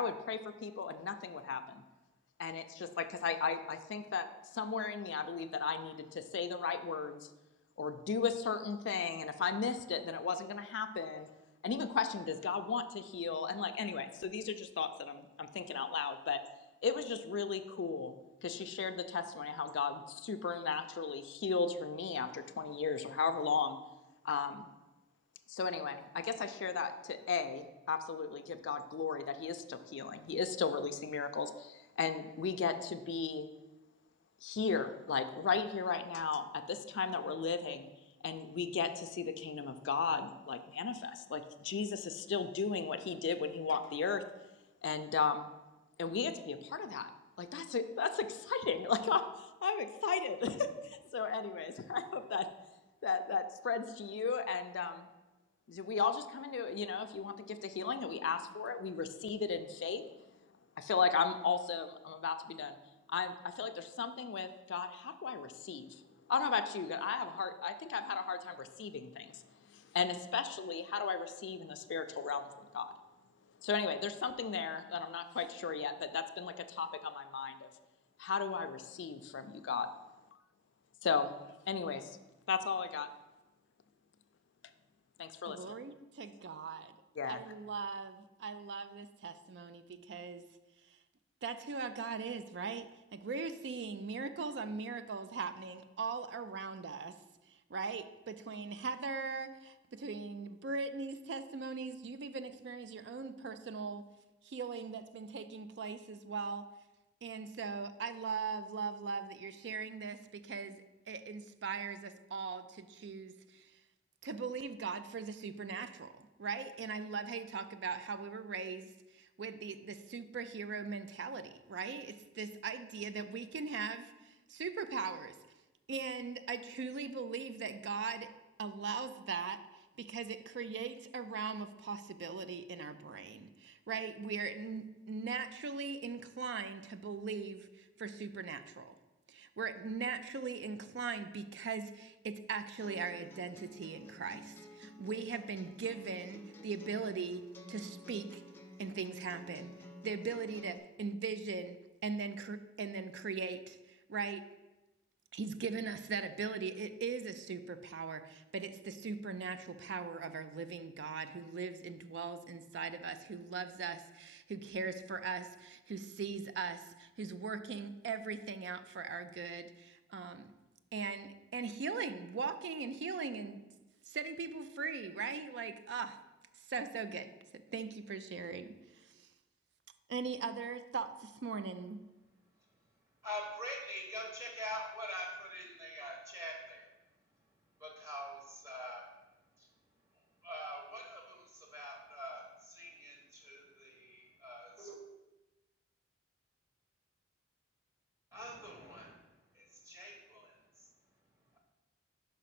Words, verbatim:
I would pray for people and nothing would happen. And it's just like, because I, I, I think that somewhere in me, I believe that I needed to say the right words or do a certain thing. And if I missed it, then it wasn't going to happen. And even questioning, does God want to heal? And like, anyway, so these are just thoughts that I'm, I'm thinking out loud. But it was just really cool because she shared the testimony of how God supernaturally healed her knee after twenty years or however long. Um, so anyway, I guess I share that to A, absolutely give God glory that he is still healing. He is still releasing miracles. And we get to be here, like right here, right now, at this time that we're living, and we get to see the kingdom of God, like, manifest. Like, Jesus is still doing what he did when he walked the earth, and um, and we get to be a part of that. Like, that's that's exciting. Like, I'm, I'm excited. So anyways, I hope that that, that spreads to you, and um, so we all just come into it, you know, if you want the gift of healing, that we ask for it, we receive it in faith. I feel like I'm also, I'm about to be done. I, I feel like there's something with, God, how do I receive? I don't know about you, but I have a hard, I think I've had a hard time receiving things. And especially, how do I receive in the spiritual realm from God? So anyway, there's something there that I'm not quite sure yet, but that's been like a topic on my mind of, how do I receive from you, God? So anyways, that's all I got. Thanks for listening. Glory to God. Yeah. I love, I love this testimony because that's who our God is, right? Like, we're seeing miracles on miracles happening all around us, right? Between Heather, between Brittany's testimonies, you've even experienced your own personal healing that's been taking place as well. And so I love, love, love that you're sharing this because it inspires us all to choose to believe God for the supernatural, right? And I love how you talk about how we were raised with the, the superhero mentality, right? It's this idea that we can have superpowers. And I truly believe that God allows that because it creates a realm of possibility in our brain, right? We're n- naturally inclined to believe for supernatural. We're naturally inclined because it's actually our identity in Christ. We have been given the ability to speak and things happen, the ability to envision and then cre- and then create, right? He's given us that ability. It is a superpower, but it's the supernatural power of our living God who lives and dwells inside of us, who loves us, who cares for us, who sees us, who's working everything out for our good, um, and and healing, walking and healing and setting people free, right? Like, ah, oh, so, so good. So thank you for sharing. Any other thoughts this morning? Uh, Brittany, go check out what I put in the uh, chat there, because uh, uh, one of them's about uh, seeing into the uh, other one is Jacqueline's.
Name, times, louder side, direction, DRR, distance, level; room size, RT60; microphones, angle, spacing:
voice 1, 0.0-1.8 2.4-4.3 4.5-7.3 7.8-11.3 11.6-16.4 16.8-18.2 18.4-23.8 24.2-24.7 25.5-33.5 34.4-37.9 38.2-44.2 44.8-45.5 46.0-47.1 47.4-52.5 53.0-55.1 55.7-60.0 60.8-62.8 63.1-66.0 66.3-69.4 69.7-72.9 73.6-77.7 78.2-79.9 81.0-81.4 81.7-82.1 82.5-83.1 85.2-85.8 87.2-87.4, left 5 dB, 80° left, 9 dB, 0.4 m, -35 dB
voice 2, 85.5-86.9 87.2-90.4 91.4-97.2 97.5-104.0 104.4-106.7 107.2-113.7 114.2-125.4 125.9-128.3 128.6-138.9 139.3-148.4 148.8-149.7 150.0-151.8 152.0-154.5 155.3-170.5 170.9-173.6 174.1-176.2 176.7-179.3 180.1-182.0, right 5 dB, 65° right, 12 dB, 0.4 m, -40 dB
sound 1, 142.8-150.8, equal, 10° left, 0.5 m, -53 dB
voice 3, 183.2-186.9 187.8-189.1 189.6-189.7 190.1-194.9 198.3-200.9 201.5-201.6, equal, 15° right, -1 dB, 1.3 m, -45 dB
5.5 x 5.0 x 5.8 m, 1.1 s
head